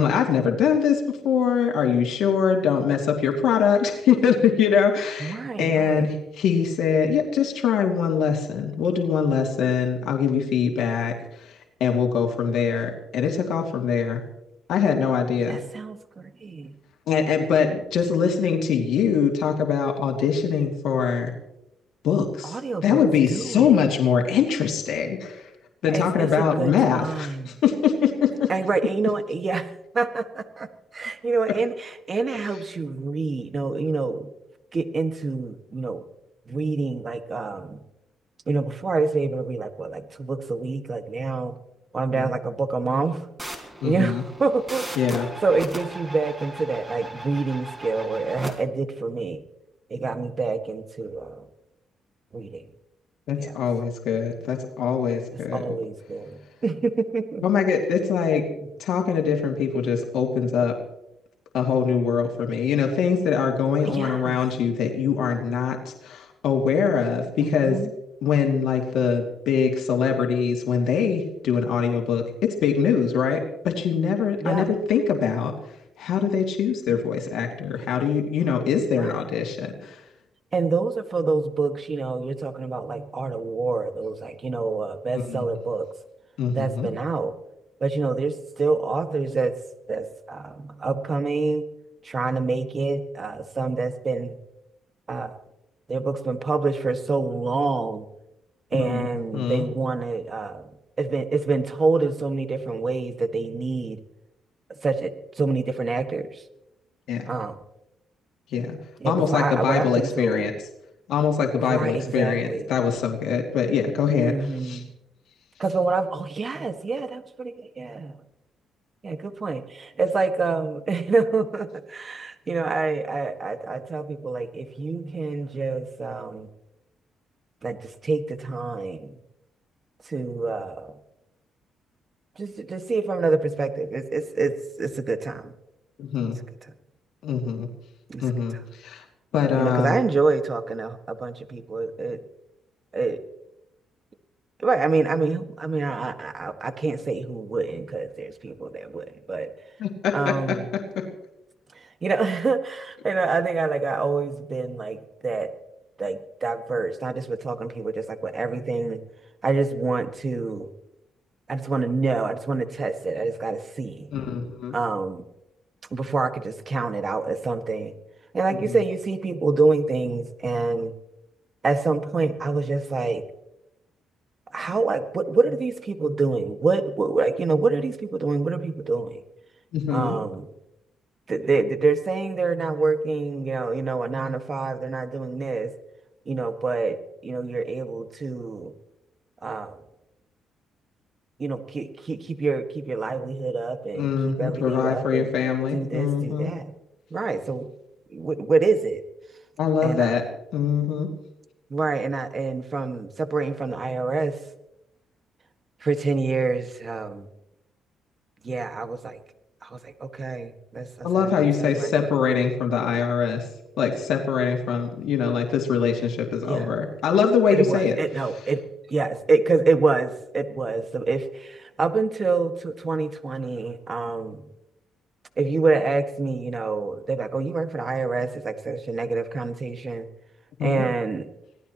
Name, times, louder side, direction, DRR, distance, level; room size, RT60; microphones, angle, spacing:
voice 1, 0.0-14.2 14.7-15.6 17.1-21.3 22.0-25.5 25.8-28.5 42.2-42.3 43.8-44.2 45.0-45.3 53.3-55.8 57.4-58.4 58.8-60.8 61.5-67.8 68.2-75.5 76.0-80.0 85.1-85.4 86.4-86.9 98.8-99.1 99.3-99.7 107.1-107.2 108.5-108.8 109.0-110.5 111.1-114.3 114.6-114.8 136.0-136.4 137.2-137.7 138.2-139.0 139.3-140.0 149.8-150.6 151.0-151.1 164.1-164.8 168.7-168.8 179.7-180.2 193.9-196.5 199.6-200.2 200.5-201.1 211.0-213.4 213.8-218.0 230.6-230.8, left 7 dB, 80° left, 2 dB, 2.4 m, -23 dB
voice 2, 5.2-6.2 15.5-16.7 22.4-23.0 23.3-23.7 25.9-27.5 28.5-29.7 29.9-34.3 34.7-36.0 36.5-37.8 38.5-41.6 41.9-43.3 43.8-44.9 45.4-49.4 49.9-51.5 52.3-52.6 53.4-53.5 55.5-57.4 63.9-64.4 67.4-67.9 74.4-74.7 76.9-77.0 79.0-79.2 80.5-85.9 86.5-87.4 87.8-89.5 89.9-91.6 92.0-94.3 95.1-95.4 95.9-98.1 98.7-100.7 101.0-104.0 104.8-106.4 107.3-107.6 109.0-110.5 111.6-112.7 114.1-114.9 115.6-118.2 119.0-126.5 127.6-129.2 130.0-130.9 132.4-135.5 136.2-136.3 136.6-136.7 138.1-138.2 138.5-138.6 139.5-142.2 142.9-143.2 144.6-149.5 150.1-150.7 151.7-155.5 156.0-159.0 159.4-160.7 161.5-164.1 164.7-165.2 165.9-167.9 168.3-170.9 171.6-173.3 174.5-179.2 179.9-180.5 181.3-185.7 186.2-187.0 187.2-188.7 189.4-189.8 191.4-195.3 195.7-196.7 197.1-197.7 198.1-199.0 199.8-200.1 201.7-204.4 205.8-207.3 208.4-209.2 209.6-212.0 216.4-216.8 217.5-218.6 218.9-224.5 225.4-230.1 230.6-231.3, right 4 dB, 40° right, 8 dB, 1.7 m, -26 dB
sound 1, 43.4-48.5, right 1 dB, 15° right, 4.0 m, -37 dB
25.0 x 18.0 x 3.1 m, 0.87 s
cardioid pair, 90°, 0 cm